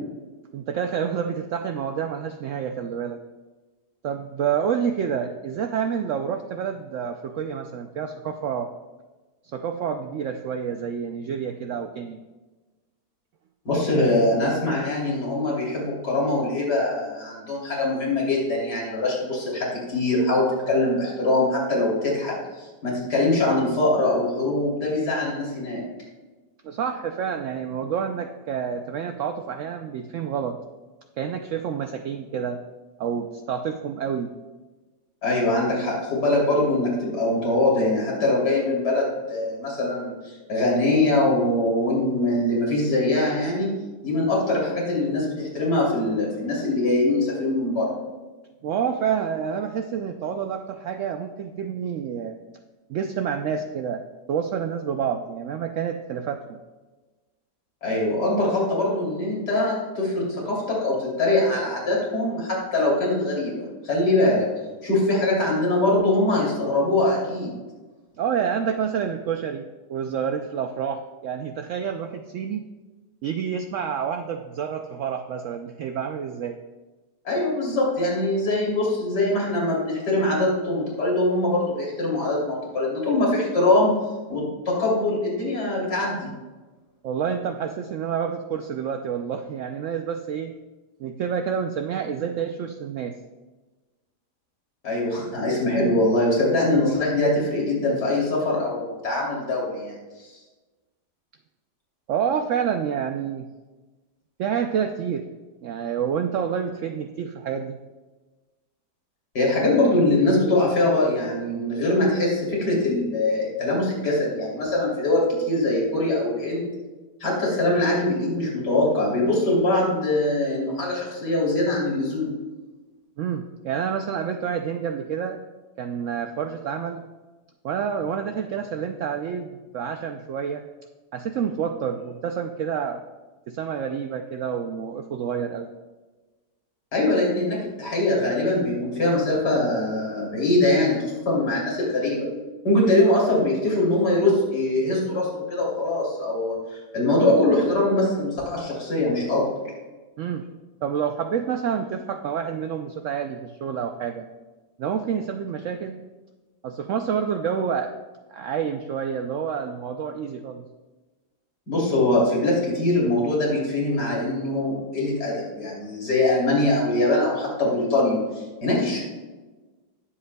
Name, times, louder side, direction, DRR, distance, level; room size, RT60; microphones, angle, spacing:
voice 1, 0.5-3.2 4.0-8.7 9.5-12.2 26.6-30.6 31.2-32.6 33.0-34.3 48.6-52.4 52.9-54.0 54.3-56.6 68.2-72.6 73.2-76.6 87.0-90.6 91.0-93.2 102.1-103.5 104.4-105.3 105.6-107.8 123.2-125.4 125.8-127.1 127.6-130.7 131.1-133.0 133.5-135.7 150.2-150.5 150.8-154.3 154.8-156.0 156.6-157.9 158.3-160.7, right 7 dB, 70° right, 6 dB, 0.7 m, -28 dB
voice 2, 13.6-25.8 35.2-43.7 44.0-47.9 57.8-64.5 64.8-67.5 77.2-83.9 84.3-86.3 94.8-99.9 100.2-100.3 109.3-116.6 117.2-122.3 136.9-142.3 142.6-149.5 161.7-169.0, left 2 dB, 70° left, -4 dB, 3.6 m, -23 dB
19.0 x 8.1 x 2.2 m, 1.2 s
omnidirectional pair, 1.8 m